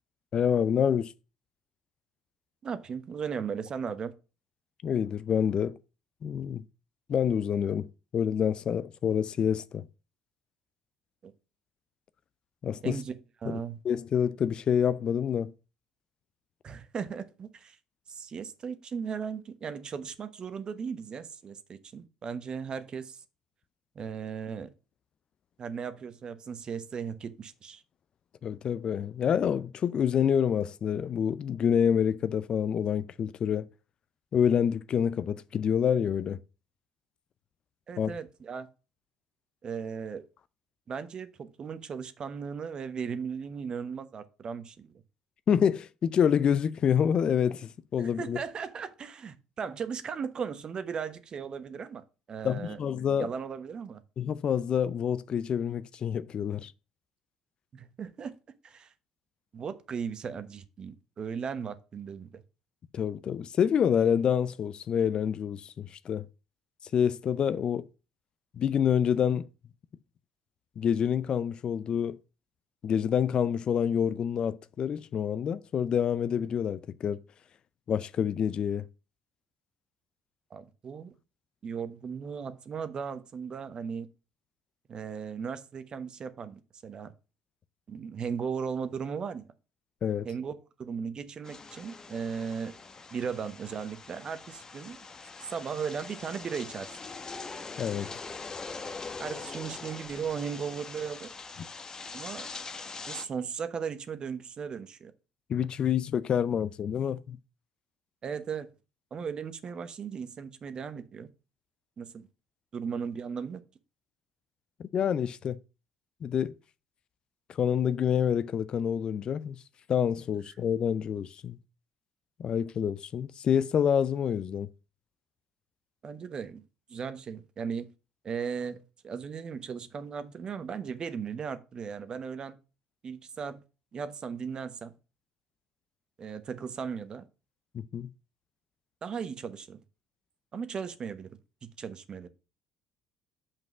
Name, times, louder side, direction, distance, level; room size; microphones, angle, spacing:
voice 1, 0.3-1.1 4.8-5.8 6.2-6.6 7.1-7.9 8.1-9.8 12.6-13.0 13.5-13.6 13.8-15.5 28.4-33.7 34.3-36.4 38.0-38.1 45.5-48.4 52.4-53.3 54.2-56.7 62.9-66.3 66.9-67.9 68.5-69.5 70.8-72.2 72.8-77.2 77.9-78.9 90.0-90.3 97.8-98.2 105.5-107.4 114.8-115.6 116.2-116.5 117.6-119.6 119.9-121.6 122.4-124.7 137.7-138.1, left 8 dB, 45° left, 0.5 m, -27 dB
voice 2, 2.6-4.1 11.2-11.3 12.8-13.8 16.6-17.8 18.1-23.2 23.9-24.7 25.6-27.8 37.9-38.7 39.6-40.2 40.9-44.9 48.0-52.8 53.1-54.0 56.5-56.6 57.7-58.3 58.6-58.9 59.5-62.4 80.5-81.1 81.6-84.1 84.9-87.1 87.9-89.5 90.2-90.5 90.8-92.7 93.1-95.0 95.4-96.9 99.2-101.3 102.1-102.5 103.1-105.1 108.2-108.7 109.1-111.3 112.0-112.3 112.7-113.6 126.0-126.6 126.9-127.9 128.2-132.6 133.0-133.6 133.9-134.9 136.2-137.2 139.0-139.8 140.5-142.3, right 6 dB, 45° right, 1.1 m, -37 dB
sound 1, 91.4-103.3, left 4 dB, 30° left, 1.1 m, -43 dB
5.9 x 5.3 x 6.1 m
hypercardioid pair, 60°, 2 cm